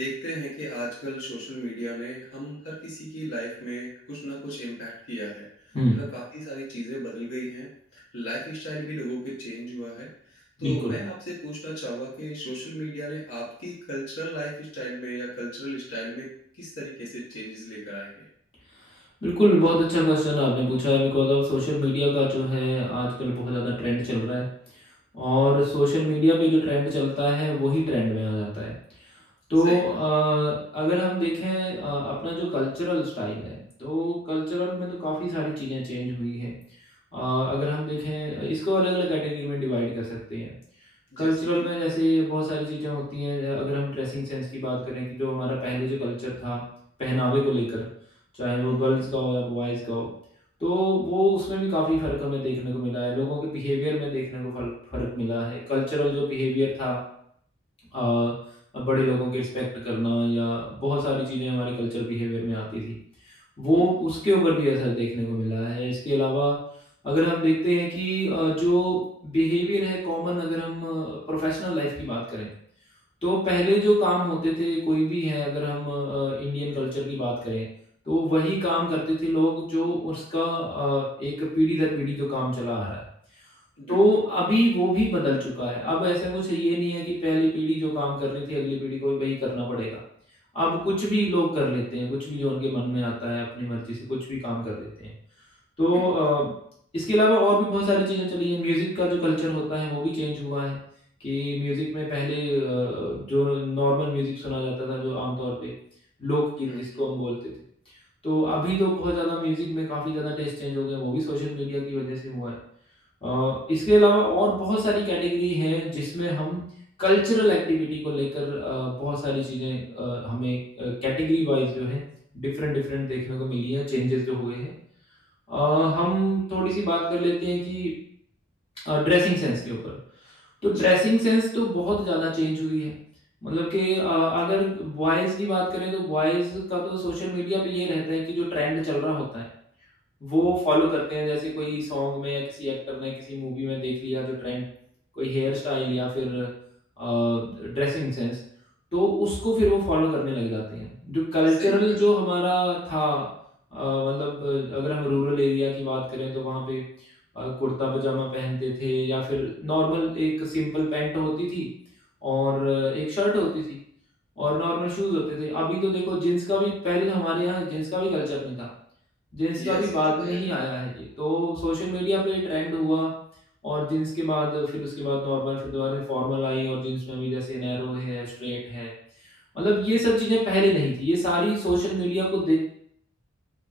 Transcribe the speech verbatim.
देखते हैं कि आजकल सोशल मीडिया ने हम हर किसी की लाइफ में कुछ ना कुछ इम्पैक्ट किया है। हुँ, मतलब काफ़ी सारी चीज़ें बदल गई हैं, लाइफ़स्टाइल भी लोगों के चेंज हुआ है। तो बिल्कुल। मैं आपसे पूछना चाहूँगा कि सोशल मीडिया ने आपकी कल्चरल लाइफ़स्टाइल में या कल्चरल स्टाइल में किस तरीके से चेंजेस लेकर आए हैं? बिल्कुल, बहुत अच्छा क्वेश्चन आपने पूछा है बिकॉज़ ऑफ़ सोशल मीडिया का जो है आजकल बहुत ज़्यादा ट्रेंड चल रहा है और सोशल मीडिया पे जो ट्रेंड चलता है वही ट्रेंड में आ जाता है। तो सही बात है। अ, अगर हम देखें अ, अपना जो कल्चरल स्टाइल है, तो कल्चरल में तो काफ़ी सारी चीज़ें चेंज हुई हैं। अ, अगर हम देखें इसको अलग-अलग कैटेगरी में डिवाइड कर सकते हैं। जैसे कल्चरल कि? में जैसे बहुत सारी चीज़ें होती हैं अगर हम ड्रेसिंग सेंस की बात करें कि जो हमारा पहले जो कल्चर था, पहनावे को लेकर, चाहे वो हुँ, हुँ। गर्ल्स का हो या बॉयज़ का हो, तो वो उसमें भी काफ़ी फ़र्क हमें देखने को मिला है। लोगों के बिहेवियर में देखने को फ़र्क फ़र्क मिला है। कल्चरल जो बिहेवियर था अ, बड़े लोगों की रिस्पेक्ट करना या बहुत सारी चीज़ें हमारे कल्चर बिहेवियर में आती थी। वो हुँ, उसके ऊपर भी असर देखने को मिला है। इसके अलावा अगर हम देखते हैं कि अ, जो बिहेवियर है कॉमन अगर हम प्रोफ़ेशनल लाइफ़ की बात करें, तो पहले जो काम होते थे कोई भी है अगर हम अ, इंडियन कल्चर की बात करें, तो वही काम करते थे लोग जो उसका अ, एक पीढ़ी दर पीढ़ी जो काम चला आ रहा है। तो बिल्कुल। अभी वो भी बदल चुका है। अब ऐसा कुछ ये नहीं है कि पहली पीढ़ी जो काम कर रही थी, अगली पीढ़ी को भी वही करना पड़ेगा। अब कुछ भी लोग कर लेते हैं, कुछ भी जो उनके मन में आता है, अपनी मर्ज़ी से कुछ भी काम कर लेते हैं। तो हुँ, अ, इसके अलावा और भी बहुत सारी चीज़ें चली हैं। म्यूज़िक का जो कल्चर होता है, वो भी चेंज हुआ है कि म्यूज़िक में पहले अ, जो नॉर्मल म्यूज़िक सुना जाता था, जो आम तौर पे लोकगीत हुँ, हुँ। जिसको हम बोलते थे। तो अभी तो बहुत ज़्यादा म्यूज़िक में काफ़ी ज़्यादा टेस्ट चेंज हो गया, वो भी सोशल मीडिया की वजह से हुआ है। अ, इसके अलावा और बहुत सारी कैटेगरी हैं जिसमें हम कल्चरल एक्टिविटी को लेकर अ, बहुत सारी चीज़ें अ, हमें अ, कैटेगरी वाइज़ जो है डिफरेंट डिफरेंट देखने को मिली है, चेंजेस जो हुए हैं। अ, हम थोड़ी-सी बात कर लेते हैं कि अ, ड्रेसिंग सेंस के ऊपर। तो जी। ड्रेसिंग सेंस तो बहुत ज़्यादा चेंज हुई है। मतलब कि अ, अगर बॉयज़ की बात करें तो बॉयज़ का तो सोशल मीडिया पे ये रहता है कि जो ट्रेंड चल रहा होता है वो फ़ॉलो करते हैं जैसे कोई सॉन्ग में या किसी एक्टर ने किसी मूवी में देख लिया जो ट्रेंड, कोई हेयर स्टाइल या फिर अ, ड्रेसिंग सेंस, तो उसको फिर वो फ़ॉलो करने लग जाते हैं। जो सही कल्चरल बात जो है। हमारा था अ, मतलब अ, अगर हम रूरल एरिया की बात करें तो वहाँ पे अ, कुर्ता पजामा पहनते थे या फिर नॉर्मल एक सिंपल पैंट होती थी और एक शर्ट होती थी और नॉर्मल शूज़ होते थे। अभी तो देखो जीन्स का भी पहले हमारे यहाँ जीन्स का भी कल्चर नहीं था। जीन्स का भी यस, ये बाद तो में है। ही आया है ये। तो सोशल मीडिया पे ट्रेंड हुआ और जीन्स के बाद फिर उसके बाद नॉर्मल फिर दोबारा से फॉर्मल आई और जीन्स में भी जैसे नैरो है, स्ट्रेट है। मतलब ये सब चीज़ें पहले नहीं थी। ये सारी सोशल मीडिया को देख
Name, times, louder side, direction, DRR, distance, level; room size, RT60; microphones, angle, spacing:
voice 1, 0.0-5.4 5.9-16.3 16.6-18.3 29.6-29.8 41.1-41.7 48.6-49.0 63.7-63.9 83.8-84.0 95.9-96.1 106.7-107.0 130.7-130.9 151.6-152.0 169.5-170.6, equal, 75° left, -7 dB, 0.8 m, -35 dB
voice 2, 10.6-10.9 19.2-24.5 25.1-28.7 29.5-36.5 37.1-40.5 41.2-46.6 47.0-47.9 48.4-50.1 50.6-57.0 57.9-58.3 58.7-62.9 63.6-66.6 67.0-72.5 73.2-77.6 78.1-83.0 83.9-90.0 90.5-95.1 95.8-96.5 96.9-100.8 101.2-105.7 106.2-107.5 108.2-112.6 113.2-116.6 117.0-122.0 122.3-124.7 125.5-127.9 128.8-130.0 130.6-132.9 133.4-139.4 140.2-144.6 145.2-146.5 147.0-148.4 148.9-153.2 153.7-156.8 157.3-161.7 162.2-163.8 164.4-168.7 169.3-173.1 173.6-178.9 179.5-182.6, equal, 30° left, -7 dB, 0.8 m, -25 dB
2.8 x 2.5 x 2.4 m, 0.66 s
head